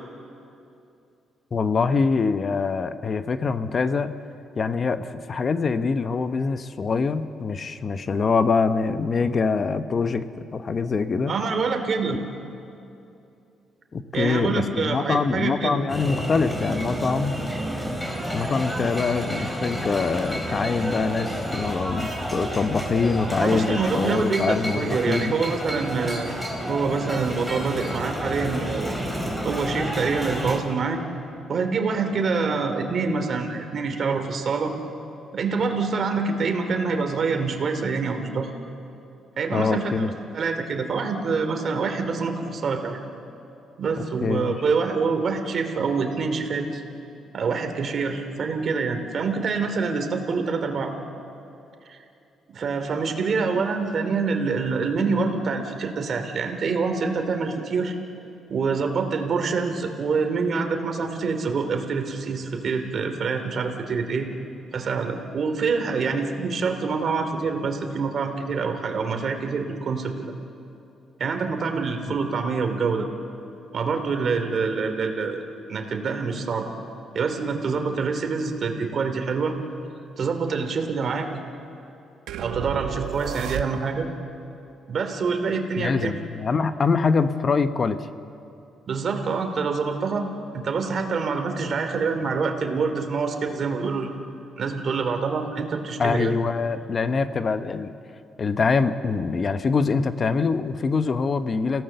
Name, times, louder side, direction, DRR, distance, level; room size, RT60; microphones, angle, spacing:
voice 1, 1.5-4.1 4.6-10.3 10.5-11.3 12.1-12.2 13.9-17.4 18.3-25.3 39.5-40.1 44.2-44.6 85.8-88.0 96.0-97.9 98.4-101.8, left 4 dB, 40° left, 10 dB, 1.0 m, -24 dB
voice 2, 11.3-12.2 14.1-15.8 23.4-26.3 26.7-28.9 29.4-31.0 31.5-34.7 35.3-38.5 39.3-43.0 43.8-46.8 47.3-50.9 51.9-52.0 52.5-57.9 58.5-64.3 64.7-70.3 71.2-73.1 73.7-75.4 75.7-76.7 77.1-79.6 80.2-81.3 82.4-84.1 84.9-86.1 88.9-90.3 90.5-94.1 94.6-96.3, right 4 dB, 55° right, 5 dB, 2.7 m, -26 dB
sound 1, 15.9-30.6, equal, 5° left, 4.1 m, -30 dB
sound 2, 82.3-84.2, right 9 dB, 90° right, 1.0 m, -33 dB
29.0 x 17.0 x 7.0 m, 2.7 s
cardioid pair, 90°, 0 cm